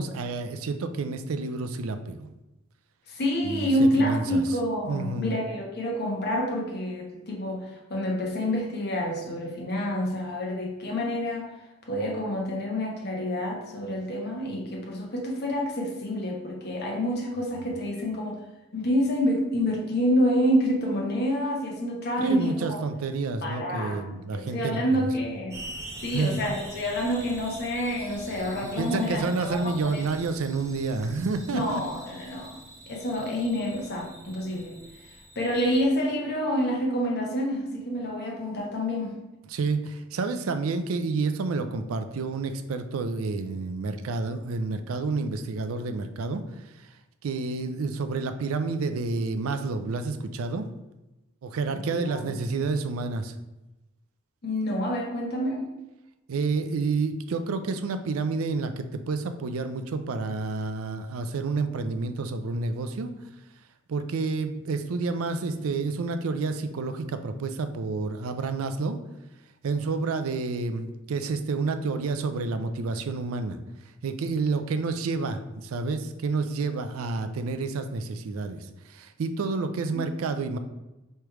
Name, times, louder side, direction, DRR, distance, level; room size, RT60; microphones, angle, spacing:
voice 1, 0.0-2.3 3.4-4.4 4.9-5.4 22.2-25.1 26.1-26.4 28.6-31.8 39.4-46.9 47.2-50.7 51.4-53.3 56.3-63.1 63.9-69.0 69.6-73.6 74.0-80.6, right 4 dB, 80° right, 9 dB, 0.4 m, -29 dB
voice 2, 3.1-11.6 11.9-18.4 18.7-22.8 23.4-24.0 24.3-25.6 26.0-30.0 31.5-32.6 32.9-34.8 35.3-39.1 51.9-52.2 52.5-52.6 54.4-55.6 79.9-80.0, equal, 50° left, -1 dB, 1.0 m, -28 dB
sound 1, 25.5-35.8, right 1 dB, 15° right, 0.9 m, -45 dB
3.3 x 3.0 x 4.6 m, 1.0 s
head